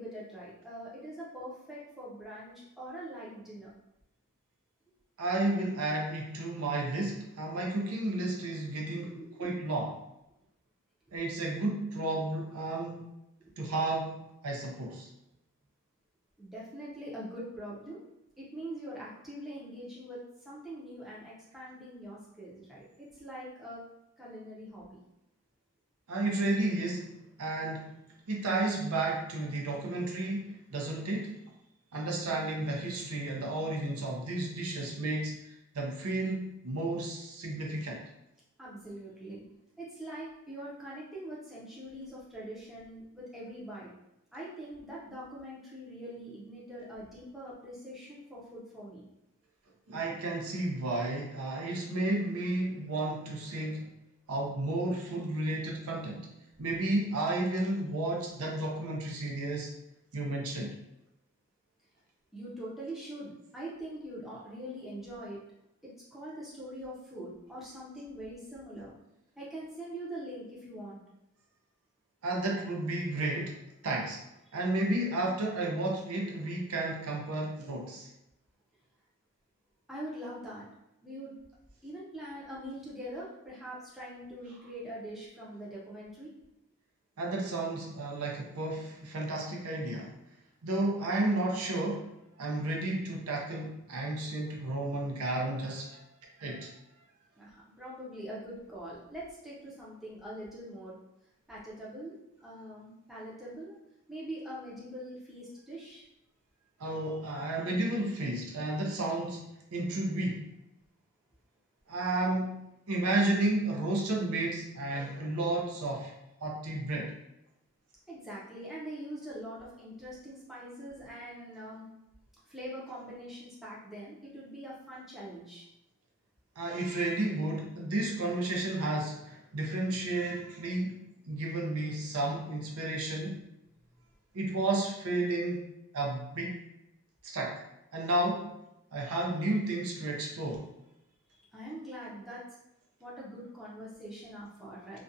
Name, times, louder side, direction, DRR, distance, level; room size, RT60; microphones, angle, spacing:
voice 1, 0.0-3.7 8.9-9.5 11.5-11.6 13.4-13.5 16.4-18.0 18.4-23.8 24.2-25.0 38.6-39.4 39.8-43.9 44.3-49.0 62.3-65.4 65.8-68.9 69.4-71.0 79.9-80.7 81.0-81.4 81.8-86.3 97.4-101.0 101.5-103.7 104.1-106.0 118.1-121.9 122.4-125.6 141.4-142.4 143.0-145.0, right 1 dB, ahead, -8 dB, 0.5 m, -43 dB
voice 2, 5.2-9.9 11.1-13.1 13.6-15.1 26.1-27.9 28.3-31.4 31.9-38.0 49.9-53.9 54.3-56.3 56.6-59.7 60.1-60.8 72.2-74.2 74.5-78.1 87.2-90.1 90.6-92.1 92.4-95.9 96.4-96.7 106.8-110.4 111.9-116.1 116.4-117.1 126.6-133.5 134.3-135.7 135.9-136.6 137.2-137.6 137.9-138.5 138.9-140.7, right 2 dB, 85° right, -1 dB, 0.6 m, -32 dB
2.4 x 2.2 x 2.6 m, 0.87 s
head